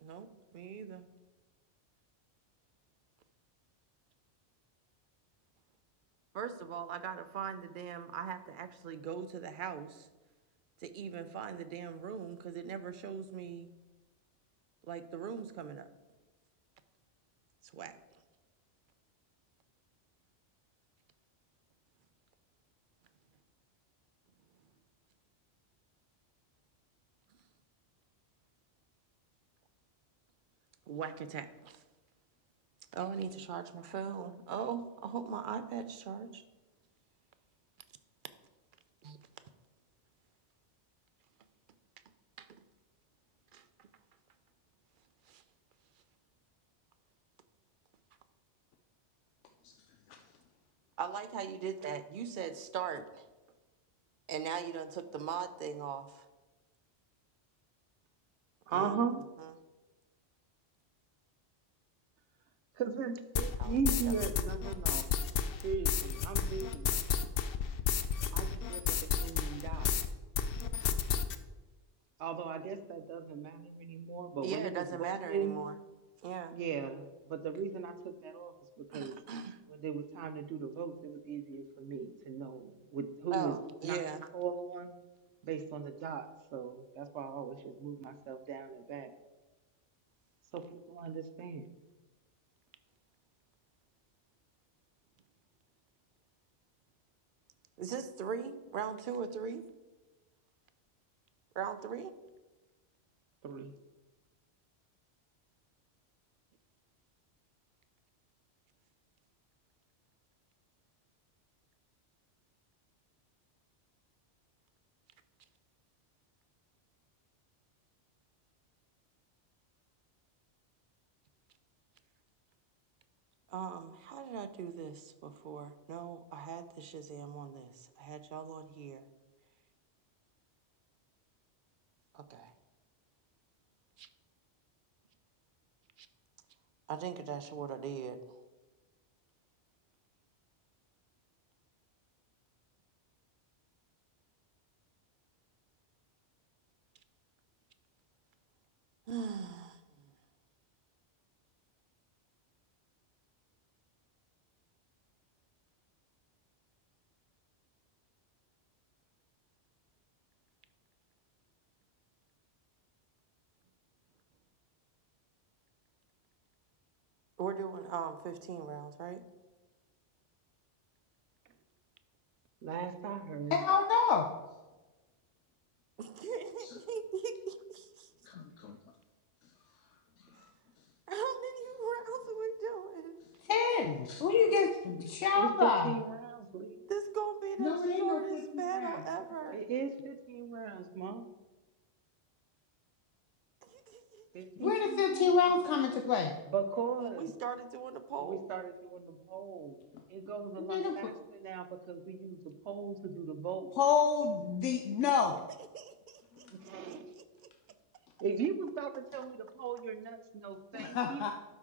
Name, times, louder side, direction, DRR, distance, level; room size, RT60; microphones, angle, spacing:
voice 1, 0.0-1.1 6.3-10.1 10.8-13.7 14.9-15.9 17.6-17.9 30.9-31.8 32.9-36.4 39.0-39.2 42.4-42.6 43.5-43.9 45.3-45.4 51.0-53.3 54.3-56.3 58.7-59.0 59.4-59.5 63.6-64.1 74.4-75.7 76.2-76.6 78.9-79.6 83.3-84.3 97.8-99.6 101.6-102.2 123.5-129.1 132.1-132.5 134.0-134.1 136.0-136.1 136.9-138.4 149.1-150.1 167.4-169.2 176.0-178.1 180.4-180.5 181.1-183.2 186.9-189.6 193.6-194.3 197.0-198.6 205.7-207.2, right 7 dB, 60° right, 12 dB, 0.6 m, -40 dB
voice 2, 58.7-59.3 62.7-65.1 65.6-67.0 68.3-69.9 72.2-75.6 76.5-79.2 79.7-83.6 83.8-84.0 84.3-84.9 85.4-89.1 90.5-91.7 103.4-103.7 172.6-173.6 185.4-186.8 189.5-191.3 194.3-195.3 196.5-197.3 198.1-199.8 200.1-203.7 206.5-207.1 208.2-211.3, right 6 dB, 75° right, 10 dB, 0.9 m, -38 dB
sound 1, 63.4-70.1 70.4-71.4, left 7 dB, 65° left, 0.7 m, -32 dB
voice 3, 173.5-174.3 178.3-178.8 183.5-185.9 187.6-188.4 188.8-189.0 194.6-196.3 200.6-201.1 203.8-205.4 210.7-211.3, left 6 dB, 90° left, 5 dB, 0.9 m, -29 dB
12.0 x 5.3 x 3.6 m, 1.2 s
omnidirectional pair, 1.2 m